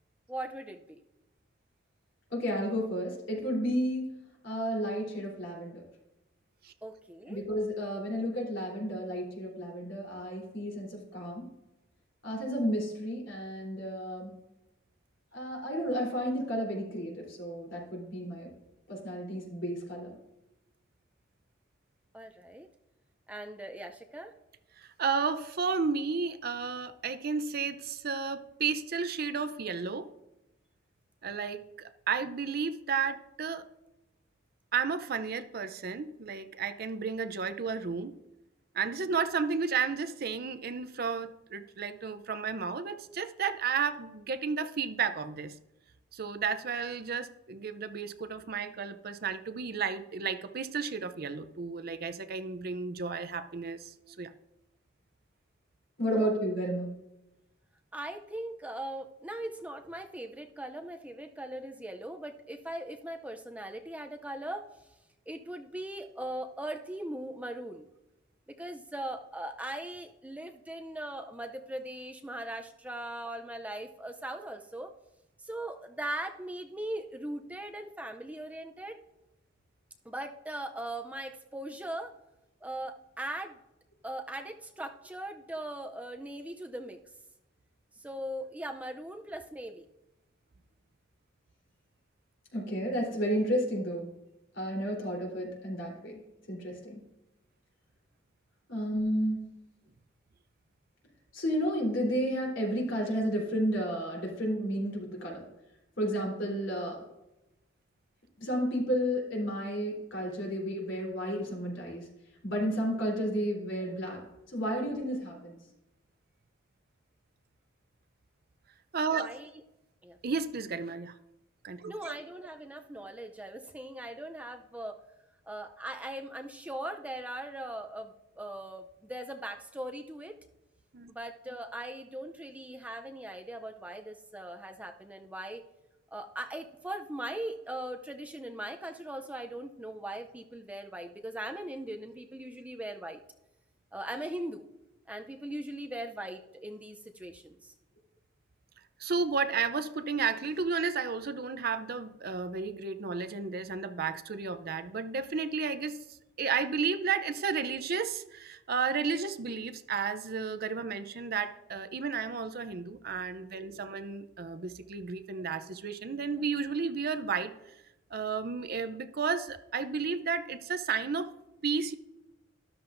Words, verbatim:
What would it be? Okay, I'll go first. It would be a light shade of lavender. Okay. Because uh, when I look at lavender, light shade of lavender, I feel a sense of calm, a sense of mystery, and uh, uh, I don't know. I find the color very creative, so that would be my personality's base color. All right. And uh, Yashika? Uh, for me, uh, I can say it's a pastel shade of yellow. Uh, Like, I believe that uh, I'm a funnier person. Like, I can bring a joy to a room. And this is not something which I'm just saying in from like to, from my mouth. It's just that I have getting the feedback of this. So that's why I'll just give the base coat of my color personality to be light, like a pastel shade of yellow. To like I said, I can bring joy, happiness. So yeah. What about you, Garima? I think uh, now it's not my favorite color. My favorite color is yellow. But if I if my personality had a color, it would be uh, earthy mo- maroon, because uh, uh, I lived in uh, Madhya Pradesh, Maharashtra all my life, uh, South also. So that made me rooted and family oriented. But uh, uh, my exposure uh, add uh, added structured uh, uh, navy to the mix. So yeah, maroon plus navy. Okay, that's very interesting though. I never thought of it in that way. It's interesting. Um, so you know th- they have every culture has a different uh, different meaning to the color. For example, uh, some people in my culture they we- wear white if someone dies, but in some cultures they wear black. So why do you think this happens? Uh, Why? Yeah. yes, please, Garima. Yeah, continue. No, I don't have enough knowledge. I was saying I don't have. Uh, uh, I, I'm I'm sure there are uh, uh, uh, there's a backstory to it, but uh, I don't really have any idea about why this uh, has happened and why. Uh, I for my uh, tradition in my culture also I don't know why people wear white, because I'm an Indian and people usually wear white. Uh, I'm a Hindu and people usually wear white in these situations. So what I was putting, actually, to be honest, I also don't have the uh, very great knowledge in this and the backstory of that. But definitely, I guess I believe that it's a religious, uh, religious beliefs. As uh, Garima mentioned, that uh, even I am also a Hindu, and when someone uh, basically grieve in that situation, then we usually wear white, um, eh, because I believe that it's a sign of peace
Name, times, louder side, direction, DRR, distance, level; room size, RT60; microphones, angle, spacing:
voice 1, 0.3-1.0 6.8-7.4 22.1-22.7 23.3-24.3 56.1-56.3 57.9-64.7 65.3-67.9 68.6-74.9 75.4-79.0 80.0-82.1 82.6-83.6 84.0-87.0 88.0-89.8 119.2-119.5 120.0-120.2 121.9-125.0 125.5-130.3 131.1-135.6 136.1-143.2 143.9-144.6 145.1-147.7 164.6-164.7, right 1 dB, 5° right, 5 dB, 0.5 m, -40 dB
voice 2, 2.3-4.1 4.4-5.8 7.3-11.4 12.2-14.3 15.3-18.5 18.9-20.1 56.0-56.9 92.5-94.1 94.5-96.2 96.5-97.0 98.7-99.5 101.3-105.4 106.0-107.0 108.4-112.1 112.4-114.2 114.5-115.6 163.5-163.8, equal, 70° left, -1 dB, 3.6 m, -32 dB
voice 3, 24.8-30.1 31.2-33.7 34.7-38.2 38.7-45.6 46.1-54.3 118.9-119.4 120.2-121.1 121.6-122.1 130.9-131.1 149.0-167.8 168.1-171.3 171.6-171.9, right 5 dB, 50° right, 11 dB, 0.6 m, -32 dB
13.0 x 12.0 x 2.6 m, 0.92 s
head